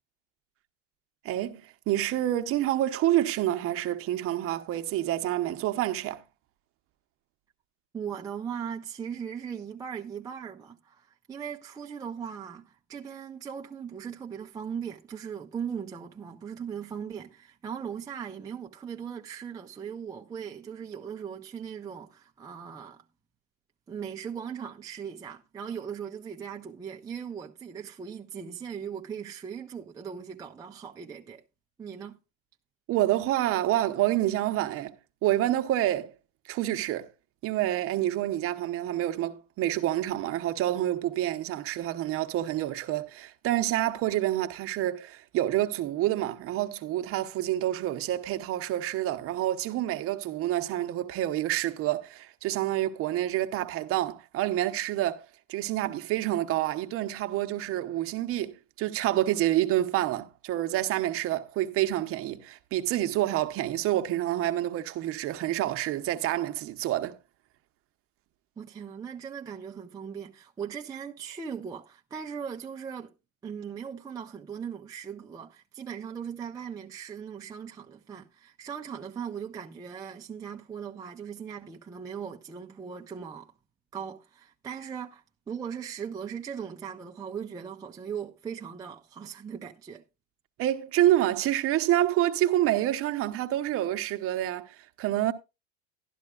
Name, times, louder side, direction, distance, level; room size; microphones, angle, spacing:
voice 1, 1.2-6.2 32.9-35.0 35.2-36.1 36.5-37.1 37.4-55.2 55.5-67.2 90.6-95.3, right 14 dB, 35° right, 0.9 m, -28 dB
voice 2, 7.9-23.0 23.9-31.4 31.8-32.2 68.6-73.1 73.4-83.5 83.9-90.0, right 7 dB, 10° right, 0.4 m, -39 dB
12.0 x 11.5 x 2.4 m
supercardioid pair, 125°, 38 cm